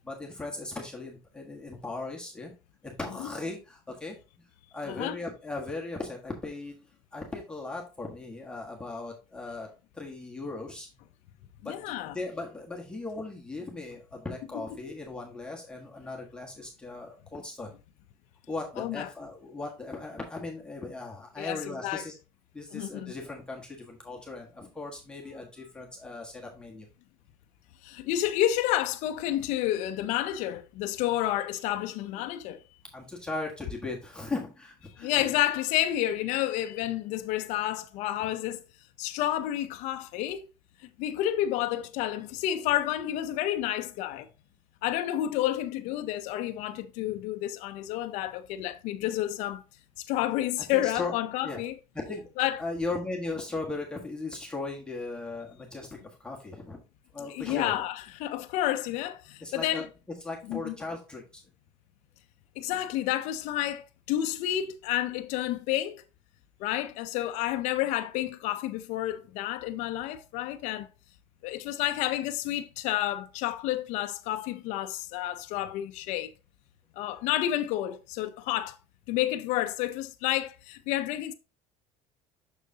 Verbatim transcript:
but in France, especially in in, in Paris, yeah, in Paris, okay, I Uh-huh. very up- uh, very upset. I paid I paid a lot for me, uh, about uh, three euros. But Yeah. they, but but but he only gave me a black coffee in one glass, and another glass is the Cold Stone. What the Oh my. f? Uh, what the f? I, I mean, uh, yeah, I Yes, realize this exactly. is this this a different country, different culture, and of course maybe a different uh, setup menu. You should you should have spoken to the manager, the store or establishment manager. I'm too tired to debate. Yeah, exactly. Same here. You know, if, when this barista asked, "Wow, how is this strawberry coffee?" We couldn't be bothered to tell him. See, for one, he was a very nice guy. I don't know who told him to do this, or he wanted to do this on his own. That okay, let me drizzle some strawberry I think syrup straw. on Yeah, coffee. I think But uh, your menu strawberry coffee is destroying the majestic of coffee altogether. yeah, of course, you know. It's But like a then it's like for the child drinks. exactly, that was like too sweet and it turned pink, right? And so I have never had pink coffee before that in my life, right? And it was like having a sweet uh, chocolate plus coffee plus uh, strawberry shake. Uh, not even cold, so hot to make it worse. So it was like we are drinking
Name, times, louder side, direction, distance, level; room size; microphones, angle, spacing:
voice 1, 0.0-2.5 2.8-4.2 4.7-6.8 7.1-9.7 9.9-10.9 11.6-11.8 12.0-17.7 18.5-22.1 22.5-26.9 32.9-35.1 49.0-49.1 50.7-51.1 51.4-51.6 51.9-52.3 52.6-55.9 56.2-56.8 57.1-57.8 59.4-59.8 60.2-61.4, left 3 dB, 5° left, 1.4 m, -37 dB
voice 2, 4.9-5.2 11.6-12.1 18.8-19.1 21.4-22.1 22.7-23.1 27.8-32.6 35.0-38.6 39.0-40.5 41.0-44.3 44.8-49.6 50.0-51.7 52.4-52.6 57.2-59.9 60.5-60.7 62.6-66.0 66.6-70.9 71.4-76.3 77.0-78.8 79.1-81.3, left 13 dB, 70° left, 0.6 m, -30 dB
6.5 x 6.4 x 2.7 m
cardioid pair, 155°, 13 cm